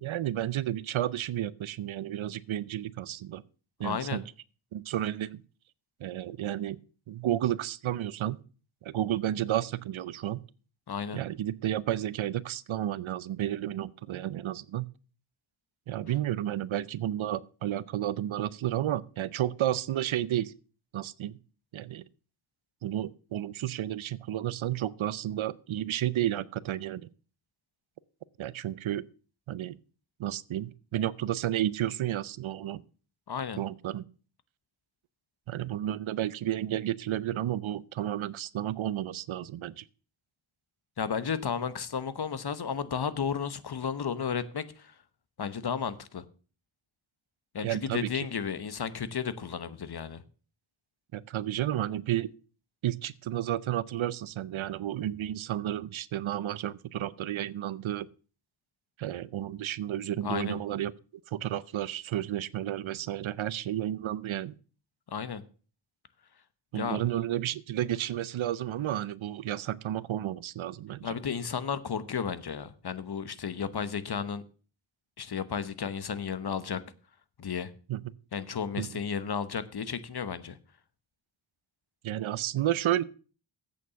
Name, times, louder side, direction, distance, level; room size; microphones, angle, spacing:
voice 1, 0.0-3.4 3.8-4.2 4.7-5.4 6.0-6.8 7.1-8.4 8.8-10.4 11.1-14.9 15.9-20.5 20.9-21.4 21.7-22.0 22.8-27.1 28.4-29.0 29.5-29.8 30.2-32.8 33.6-34.0 35.5-39.8 47.6-48.1 51.1-52.3 52.8-58.1 59.0-60.9 61.3-64.5 66.7-71.1 77.9-78.0 78.8-78.9 82.0-83.0, right 12 dB, 85° right, 0.6 m, -32 dB
voice 2, 3.8-4.2 10.9-11.2 33.3-33.6 41.0-44.9 45.4-46.2 47.5-50.2 60.2-60.6 65.1-65.4 66.7-67.0 71.0-74.4 75.2-76.8 77.4-77.7 78.3-80.6, left 6 dB, 55° left, 1.1 m, -33 dB
8.3 x 7.0 x 6.9 m
cardioid pair, 65°, 46 cm